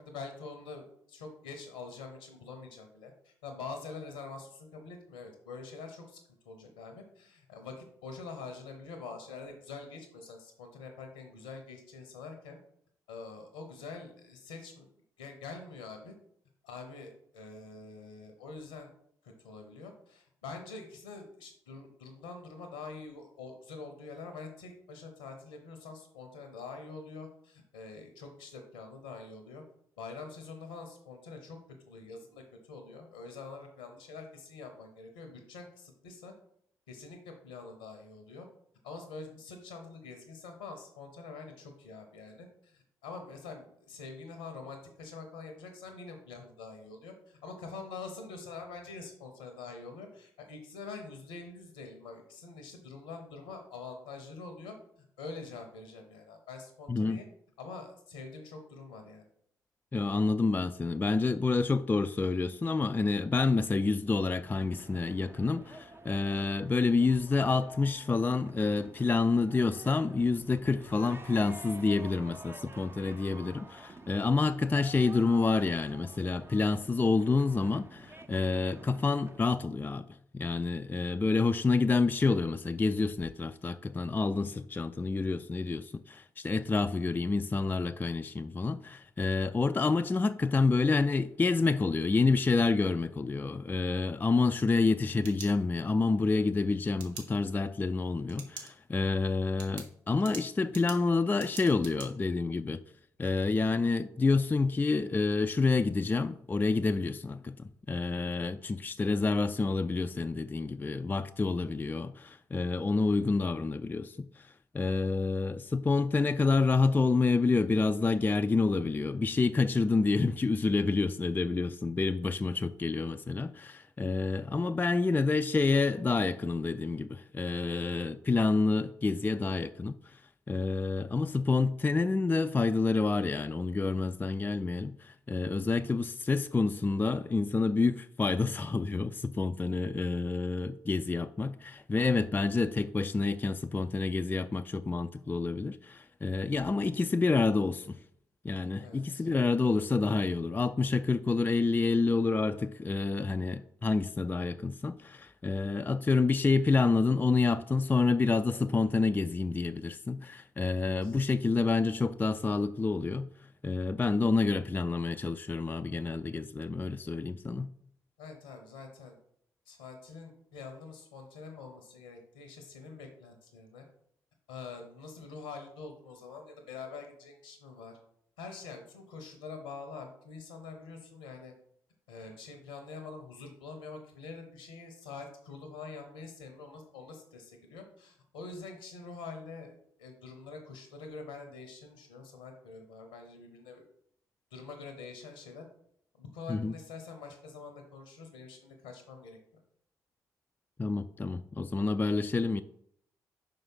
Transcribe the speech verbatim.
belki onda çok geç alacağım için bulamayacağım bile. Ya bazı yerler rezervasyonu kabul etmiyor. Evet, böyle şeyler çok sıkıntı olacak abi. Yani vakit boşa da harcanabiliyor, bazı şeylerde güzel geçmiyor. Sen spontane yaparken güzel geçeceğini sanarken e, o güzel seç gel- gelmiyor abi. Abi e, o yüzden kötü olabiliyor. Bence ikisinin işte dur- durumdan duruma daha iyi, o, güzel olduğu yerler var. Bence tek başına tatil yapıyorsan spontane daha iyi oluyor. Ee, çok kişiyle planlı daha iyi oluyor. Bayram sezonunda falan spontane çok kötü oluyor. Yazında kötü oluyor. Öyle zamanlarda planlı şeyler kesin yapman gerekiyor. Bütçen kısıtlıysa kesinlikle planlı daha iyi oluyor. Ama böyle sırt çantalı gezginsen falan spontane bence çok iyi abi yani. Ama mesela sevgiline falan romantik kaçamak falan yapacaksan yine planlı daha iyi oluyor. Ama kafam dağılsın diyorsan abi bence yine spontane daha iyi oluyor. Yani ikisine ben yüzde elli yüzde elli abi. İkisinin de işte durumdan duruma avantajları oluyor. Öyle cevap vereceğim yani abi. Ben Hı. spontaneyi ama sevdiğim çok durum var yani. Ya anladım ben seni. Bence burada çok doğru söylüyorsun ama hani ben mesela yüzde olarak hangisine yakınım? Ee, böyle bir yüzde altmış falan e, planlı diyorsam yüzde kırk falan plansız diyebilirim mesela spontane diyebilirim. Ee, ama hakikaten şey durumu var yani mesela plansız olduğun zaman e, kafan rahat oluyor abi. Yani e, böyle hoşuna giden bir şey oluyor mesela geziyorsun etrafta hakikaten aldın sırt çantanı yürüyorsun ediyorsun. İşte etrafı göreyim insanlarla kaynaşayım falan. Ee, orada amacın hakikaten böyle hani gezmek oluyor, yeni bir şeyler görmek oluyor. Ee, aman şuraya yetişebileceğim mi? Aman buraya gidebileceğim mi? Bu tarz dertlerin olmuyor. Ee, ama işte planla da şey oluyor dediğim gibi. Ee, yani diyorsun ki e, şuraya gideceğim, oraya gidebiliyorsun hakikaten. Ee, çünkü işte rezervasyon olabiliyor senin dediğin gibi, vakti olabiliyor. Ee, ona uygun davranabiliyorsun. Ee, spontane kadar rahat olmayabiliyor. Biraz daha gergin olabiliyor. Bir şeyi kaçırdın diyelim ki üzülebiliyorsun, edebiliyorsun. Benim başıma çok geliyor mesela. Ee, ama ben yine de şeye daha yakınım dediğim gibi. Ee, planlı geziye daha yakınım. Ee, ama spontanenin de faydaları var yani. Onu görmezden gelmeyelim. Ee, özellikle bu stres konusunda insana büyük fayda sağlıyor spontane e, gezi yapmak. Ve evet bence de tek başınayken spontane gezi yapmak çok mantıklı olabilir. Ee, ya ama ikisi bir arada olsun. Yani ikisi Evet. bir arada olursa daha iyi olur. altmışa kırk olur, elliye elli olur artık e, hani hangisine daha yakınsan. E, atıyorum bir şeyi planladın, onu yaptın, sonra biraz da spontane gezeyim diyebilirsin. E, bu şekilde bence çok daha sağlıklı oluyor. E, ben de ona göre planlamaya çalışıyorum abi genelde gezilerimi öyle söyleyeyim sana. Evet abi, zaten tatilin planlı mı spontane mi olması gerektiği işte senin beklentilerine, Eee, nasıl bir ruh halinde oldun o zaman ya da beraber gideceğin kişi mi var? Her şey yani tüm koşullara bağlı abi. Kimi insanlar biliyorsun yani eee, bir şey planlayamadan huzur bulamıyor ama kimileri de bir şeyi saat kurulu falan yapmayı sevmiyor. Onda, onda strese giriyor. O yüzden kişinin ruh haline, e, durumlara, koşullara göre ben de değiştiğini düşünüyorum. Sana hak veriyorum abi. Bence birbirine duruma göre değişen şeyler. Bu konu Hı hı. hakkında istersen başka zamanda konuşuruz. Benim şimdi kaçmam gerekiyor. Tamam tamam. O zaman haberleşelim.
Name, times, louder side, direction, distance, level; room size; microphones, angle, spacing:
voice 1, 0.0-6.2 6.4-12.6 13.1-14.9 15.2-16.1 16.6-18.9 19.2-29.6 30.0-31.6 31.9-36.3 36.9-38.5 38.8-57.3 57.6-59.2 148.8-149.3 160.7-161.2 168.2-169.2 169.7-173.9 174.5-178.0 178.4-181.5 182.1-193.8 194.5-195.7 196.2-199.6, left 4 dB, 85° left, 0.8 m, -45 dB
voice 2, 56.9-57.2 59.9-102.8 103.2-114.4 114.7-130.0 130.5-148.0 148.4-163.3 163.6-167.7 196.5-196.7 200.8-202.6, left 3 dB, 20° left, 0.4 m, -28 dB
sound 1, 64.5-79.4, right 2 dB, 25° right, 0.7 m, -50 dB
sound 2, 94.8-96.0 97.0-97.2 98.3-98.7 99.1-99.2 99.6-102.1, right 5 dB, 70° right, 1.1 m, -45 dB
5.4 x 4.8 x 5.5 m
hypercardioid pair, 40°, 9 cm